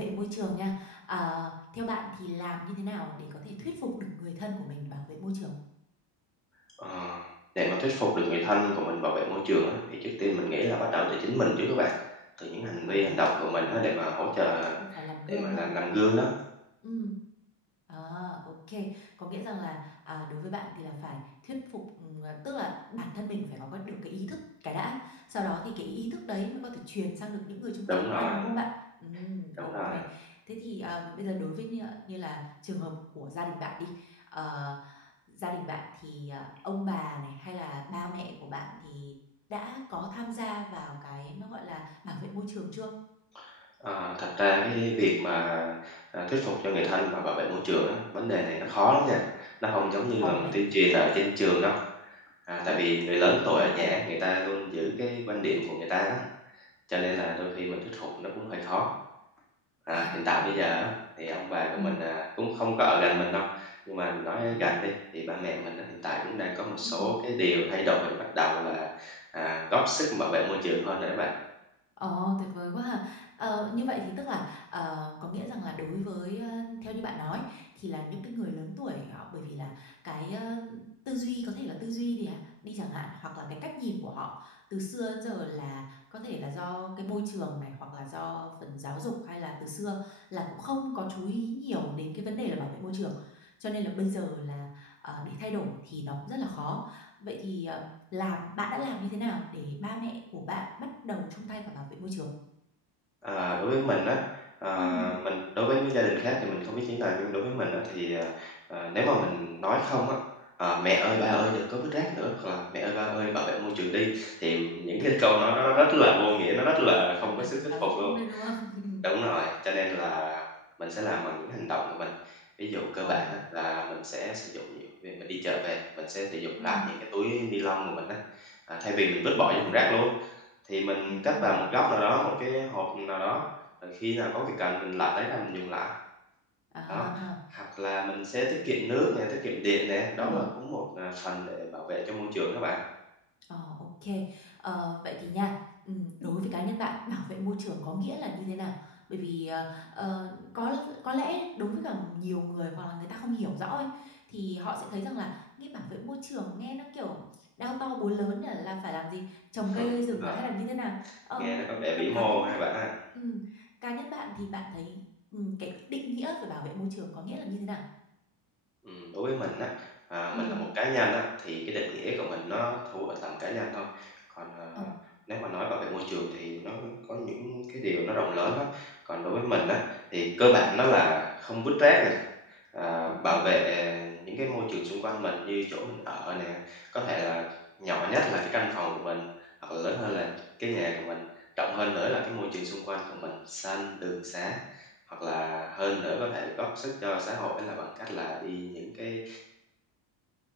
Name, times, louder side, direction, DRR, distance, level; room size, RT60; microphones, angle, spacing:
voice 1, 0.0-5.5 12.9-13.6 14.9-15.7 16.8-17.2 17.9-21.6 22.0-24.4 24.6-28.7 29.0-39.1 39.5-42.9 50.2-50.5 53.6-53.9 59.9-60.4 61.8-62.0 64.5-64.6 67.0-67.1 72.0-97.8 98.1-102.3 104.8-105.1 117.4-119.0 123.0-123.3 126.6-126.8 129.3-129.6 131.2-131.7 136.7-137.4 140.2-140.5 143.5-145.5 145.9-157.2 157.6-162.6 163.1-165.0 165.3-167.8 170.3-170.6 174.8-174.9 183.3-183.4, left 2 dB, 55° left, 1 dB, 1.1 m, -36 dB
voice 2, 6.8-7.3 7.6-16.3 27.9-28.4 29.7-30.0 43.3-43.5 43.8-56.2 56.6-58.9 59.9-71.3 103.2-110.2 110.6-118.5 119.0-120.5 120.8-130.1 130.7-133.4 133.8-135.9 136.9-137.1 137.5-142.8 160.1-160.4 161.4-162.9 168.8-174.9 175.3-187.4 187.8-190.3 190.6-194.9 195.2-199.4, left 1 dB, ahead, -5 dB, 0.6 m, -29 dB
6.2 x 2.7 x 2.9 m, 0.78 s
cardioid pair, 160°, 50 cm